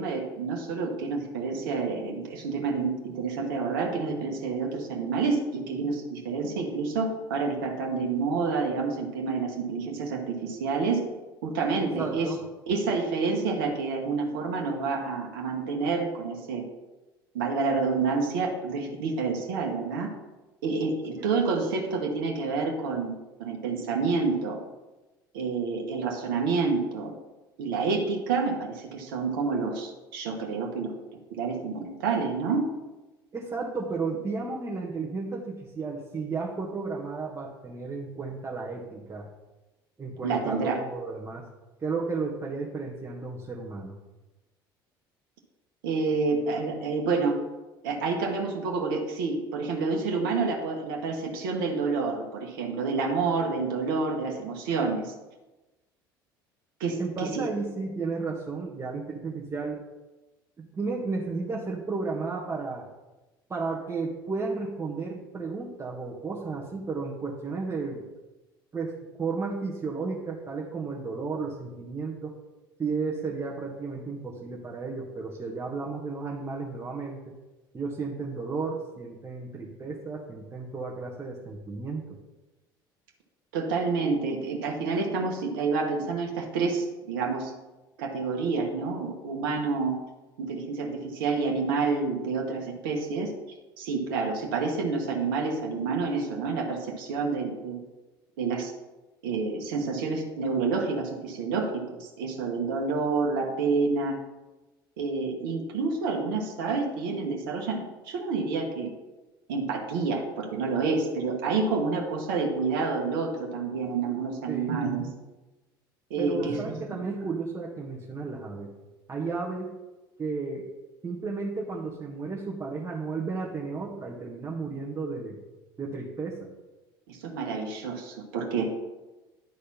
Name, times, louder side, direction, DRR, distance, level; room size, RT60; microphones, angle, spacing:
voice 1, 0.0-11.0 11.4-12.3 12.7-16.7 17.3-20.1 20.6-24.6 25.3-27.1 27.6-30.9 31.3-32.6 40.2-40.8 45.8-47.4 47.8-55.1 56.8-57.5 83.5-87.5 88.0-90.0 90.4-93.3 93.8-97.8 98.4-98.7 99.2-104.1 105.0-108.9 109.5-115.1 116.1-116.6 116.9-117.0 127.1-128.7, right 4 dB, 70° right, 1 dB, 1.3 m, -28 dB
voice 2, 11.8-12.4 21.1-21.2 33.3-39.3 40.0-41.4 41.8-44.0 57.0-59.8 60.6-62.9 63.5-68.0 68.7-72.3 72.8-77.2 77.7-82.2 114.5-114.8 116.2-118.7 119.1-119.7 120.2-120.6 121.0-125.4 125.8-126.5, right 4 dB, 25° right, -3 dB, 1.6 m, -33 dB
10.5 x 4.2 x 5.5 m, 1.1 s
figure-of-eight pair, 60°, 12 cm